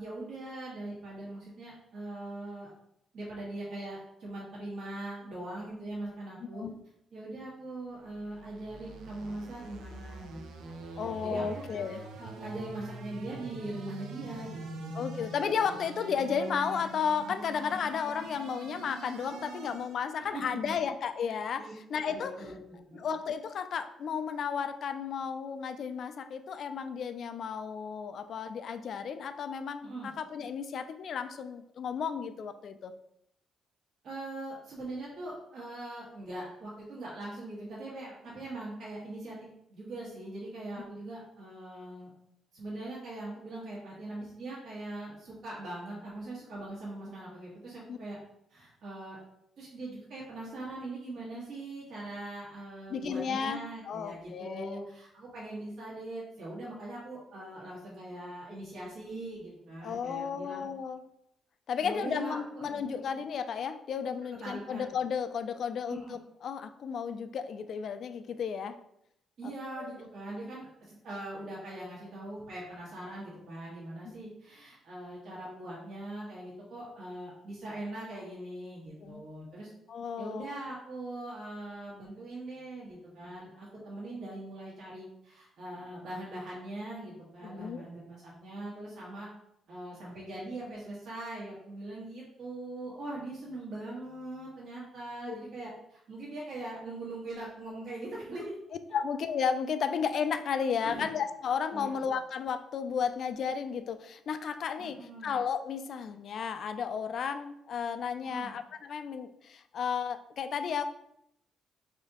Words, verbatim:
Ya udah daripada maksudnya, eee, daripada dia kayak cuma terima doang gitu ya masakan aku, Mhm. ya udah aku, eee, ajarin kamu masak gimana gitu. Jadi aku Oke. ngajar eee, ngajarin masaknya dia di rumahnya dia gitu. Oh gitu, tapi dia waktu itu diajarin mau atau kan kadang-kadang ada orang yang maunya makan doang tapi nggak mau masak kan ada Mhm. ya, Kak, ya. Nah Iya itu, betul betul. waktu itu Kakak mau menawarkan mau ngajarin masak itu emang dianya mau apa, diajarin atau memang Mhm. Kakak punya inisiatif nih langsung ngomong gitu waktu itu? Eee, sebenarnya tuh, eee, enggak, waktu itu enggak langsung gitu, tapi me tapi emang kayak inisiatif juga sih. Jadi kayak aku juga, eee, sebenarnya kayak yang aku bilang kayak perhatian, habis dia kayak suka banget, ah, maksudnya suka banget sama masakan aku gitu, terus aku kayak, eee, terus dia juga kayak penasaran, "Ini gimana sih cara, eee, Bikinnya? buatnya?" Kayak Oke. gitu. "Aku pengen bisa deh," terus ya udah makanya aku, eee, langsung kayak inisiasi gitu kan, kayak bilang Oh, tapi kan "Ya dia udah udah mem aku" menunjukkan ini ya, Kak, ya, dia udah menunjukkan ketertarikan. kode-kode kode-kode untuk, Mhm. "Oh aku mau juga," gitu ibaratnya kayak gitu ya? Iya gitu Oke. kan, dia kan s eee, udah kayak ngasih tahu kayak penasaran gitu kan, "Gimana sih, eee, cara buatnya kayak gitu, kok, eee, bisa enak kayak gini?" Gitu. Oh. Terus ya Oh. udah aku, eee, bantuin deh gitu kan, aku temenin dari mulai cari, eee, bahan-bahannya gitu kan, Mhm. bahan-bahan buat masaknya, terus sama, eee, sampai jadi, sampai selesai, aku bilang gitu. Wah dia seneng banget ternyata, jadi kayak mungkin dia kayak nunggu-nungguin aku ngomong kayak gitu kali. Iya mungkin ya, mungkin tapi nggak enak kali ya, kan nggak semua orang mau Iya. meluangkan waktu buat ngajarin gitu. Nah Kakak nih, Mhm. kalau misalnya ada orang, eee, nanya Mhm. apa namanya, min eee, kayak tadi ya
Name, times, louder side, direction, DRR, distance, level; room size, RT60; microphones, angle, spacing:
voice 1, 0.0-2.7 3.1-6.6 7.1-15.2 20.3-20.7 21.3-21.7 22.0-23.1 29.8-30.1 34.0-39.3 39.7-42.1 42.5-48.2 48.5-49.2 49.6-60.6 61.8-63.2 64.4-64.9 65.9-66.1 69.4-79.7 80.2-89.3 89.7-98.6 100.8-101.1 101.7-102.0 104.8-105.3 108.3-108.5, right 2 dB, 65° right, -6 dB, 1.2 m, -41 dB
sound 1, 7.9-20.1, right 3 dB, 90° right, 0.5 m, -44 dB
voice 2, 11.0-12.0 14.9-22.3 22.9-32.9 47.9-48.0 52.9-54.8 59.8-61.0 61.7-68.8 69.4-69.5 69.8-70.0 74.1-74.3 79.0-79.2 79.9-80.6 87.4-87.8 95.3-95.4 98.9-105.0 105.2-110.8, left 6 dB, 60° left, 10 dB, 0.3 m, -33 dB
3.4 x 2.7 x 3.7 m, 0.77 s
cardioid pair, 90°, 0 cm